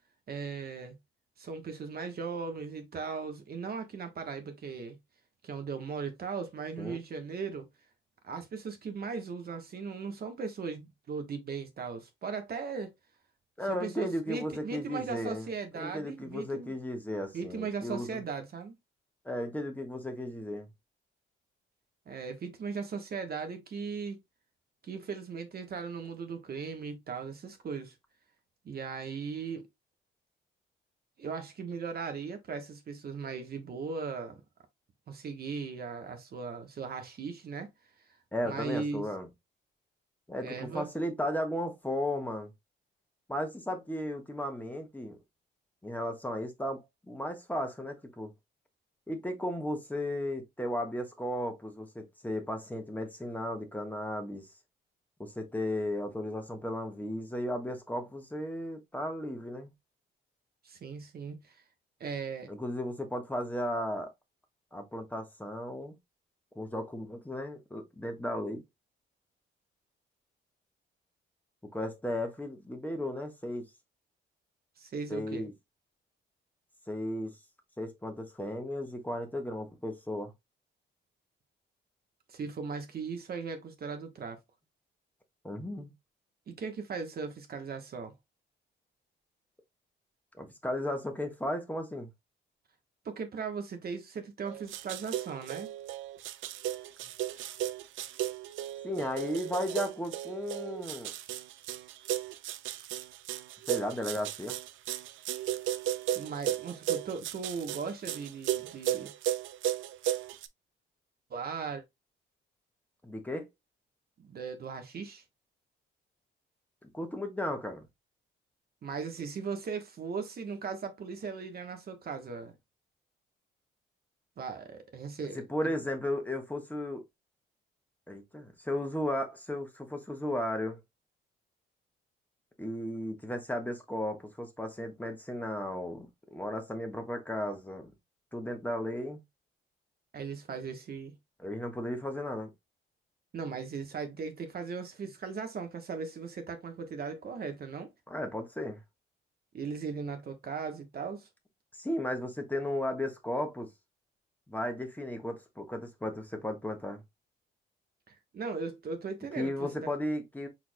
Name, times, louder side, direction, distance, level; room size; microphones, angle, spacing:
voice 1, 0.3-0.9 1.4-5.0 5.4-7.7 8.2-12.9 13.6-16.7 17.3-18.8 22.1-24.2 24.8-27.9 28.6-29.7 31.2-34.4 35.1-37.7 38.4-39.0 40.4-40.9 60.6-61.6 62.0-62.5 74.8-75.5 82.3-84.4 86.5-88.1 93.0-95.7 106.1-109.1 111.3-111.8 114.2-115.2 118.8-122.5 124.4-125.4 140.1-141.1 143.3-147.9 149.5-151.3 158.1-159.7, right 5 dB, 50° right, 1.2 m, -38 dB
voice 2, 13.6-15.5 15.7-18.2 19.2-20.7 38.3-39.3 40.3-42.5 43.3-45.2 45.8-48.3 49.1-54.5 55.2-59.7 62.5-64.1 64.7-65.9 66.5-68.6 71.7-73.6 75.1-75.5 76.9-77.3 77.8-80.3 85.4-85.9 90.3-92.1 98.8-101.1 103.7-104.5 113.0-113.5 116.8-117.8 125.3-127.0 128.1-130.8 132.6-137.9 138.3-139.2 141.4-142.5 148.1-148.8 151.7-153.7 154.5-157.0 159.4-160.5, left 1 dB, 10° left, 1.3 m, -35 dB
sound 1, 94.4-110.5, right 11 dB, 80° right, 0.5 m, -35 dB
4.5 x 4.2 x 2.2 m
cardioid pair, 90°, 20 cm